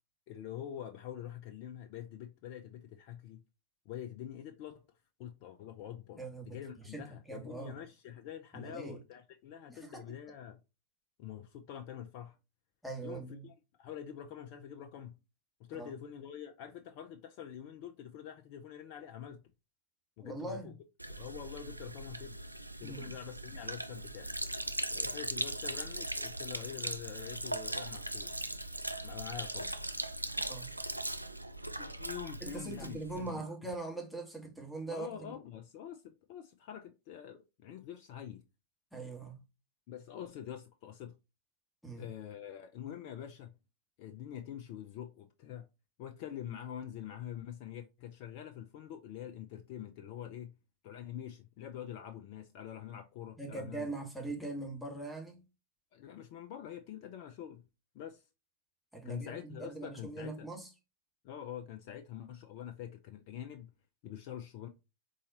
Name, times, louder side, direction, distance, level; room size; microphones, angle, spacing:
voice 1, 0.3-3.4 3.9-4.8 5.2-10.6 11.2-12.4 13.0-15.2 15.6-19.4 20.2-20.7 21.1-22.4 22.8-24.3 24.9-28.3 29.0-29.7 31.8-33.4 34.9-38.4 39.9-41.1 42.0-43.5 44.0-45.7 46.0-50.5 50.8-53.9 55.9-57.6 57.9-58.2 59.0-60.5 61.2-63.7 64.0-64.7, left 10 dB, 45° left, 0.5 m, -45 dB
voice 2, 6.1-6.6 6.8-7.7 8.5-9.0 9.7-10.0 12.8-13.5 15.8-15.9 20.2-20.7 22.8-23.1 30.4-30.7 32.4-35.3 38.9-39.4 41.8-42.1 53.4-55.4 58.9-60.7, right 3 dB, ahead, 1.4 m, -42 dB
Sink (filling or washing), 21.0-33.3, right 1 dB, 85° right, 0.3 m, -39 dB
4.0 x 3.8 x 2.7 m
figure-of-eight pair, 90°, 0 cm